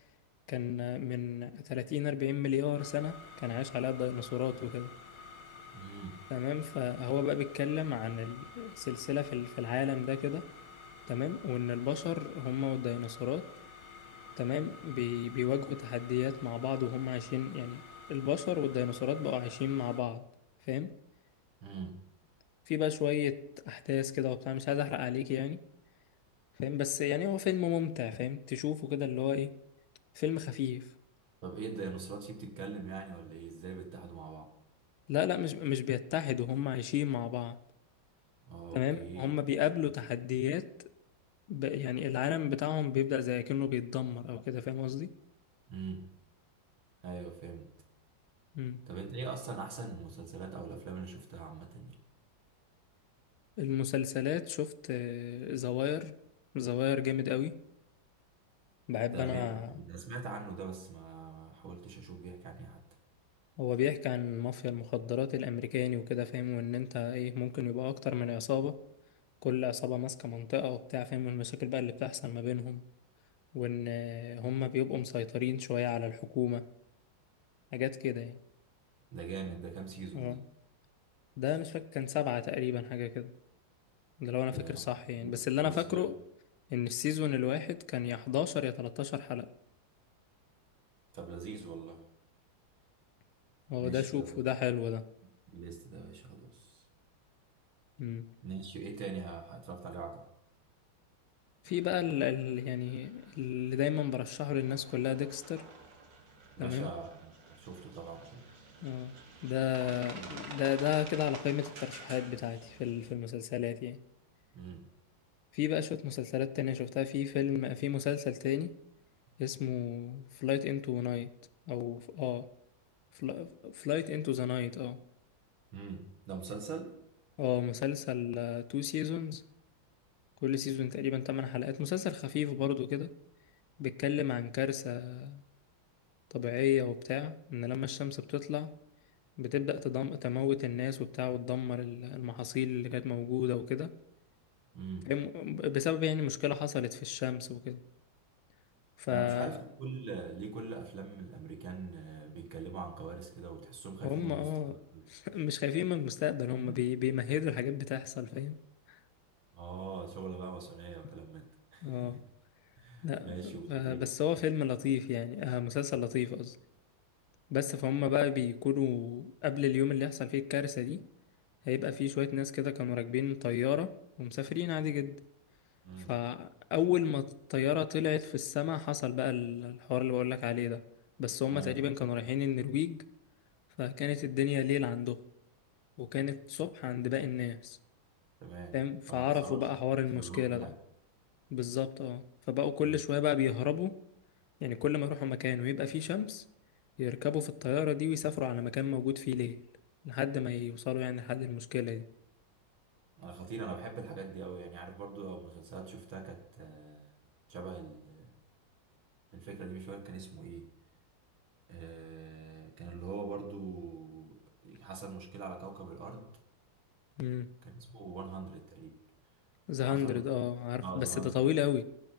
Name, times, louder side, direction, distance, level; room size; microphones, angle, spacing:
voice 1, 0.5-4.9 6.3-10.5 11.1-13.5 14.4-17.8 18.1-20.2 20.7-20.9 22.7-25.6 26.6-29.6 30.2-30.9 35.1-37.6 38.7-40.9 41.5-45.1 48.5-48.8 53.6-56.2 56.5-57.6 58.9-59.7 63.6-68.8 69.4-72.8 73.5-76.7 77.7-78.4 80.1-80.4 81.4-83.3 84.2-86.2 86.7-89.5 93.7-95.1 98.0-98.3 101.6-105.7 106.6-106.9 108.8-109.1 109.4-114.0 115.5-118.8 119.4-121.4 121.7-122.5 123.1-125.0 127.4-129.4 130.4-133.1 133.8-135.4 136.3-138.8 139.4-143.9 145.1-147.8 149.0-149.5 154.0-154.8 155.1-158.6 158.9-159.0 161.8-162.2 163.0-166.6 167.5-171.1 171.6-175.2 176.1-180.8 181.2-183.1 183.8-185.3 186.0-187.8 188.7-190.7 191.5-194.0 194.6-196.4 197.0-199.6 200.0-202.1 217.2-217.5 219.7-221.8, left 11 dB, 80° left, 1.5 m, -33 dB
industrial steam pipes hiss hum, 2.8-20.0, left 4 dB, 55° left, 1.6 m, -51 dB
voice 2, 5.7-6.2 21.6-22.0 31.4-34.5 38.5-39.3 45.7-46.1 47.0-47.7 48.9-52.0 59.1-59.4 59.8-62.8 79.1-80.4 84.5-84.9 85.2-86.1 91.1-92.0 93.8-94.4 95.5-96.9 98.4-100.2 106.6-108.4 110.2-110.4 114.5-114.9 125.7-126.9 144.7-145.1 149.1-155.0 156.6-156.8 159.5-162.2 162.8-164.0 175.8-176.1 181.5-181.8 186.9-187.0 188.4-188.8 189.1-189.7 190.1-190.7 192.8-193.0 203.2-207.1 207.5-208.3 209.3-210.7 211.7-216.3 217.6-218.9 219.8-220.5 220.8-221.4, right 5 dB, 85° right, 2.7 m, -43 dB
sound 1, 101.7-113.1, right 4 dB, 65° right, 2.3 m, -50 dB
15.5 x 10.5 x 4.4 m
omnidirectional pair, 2.2 m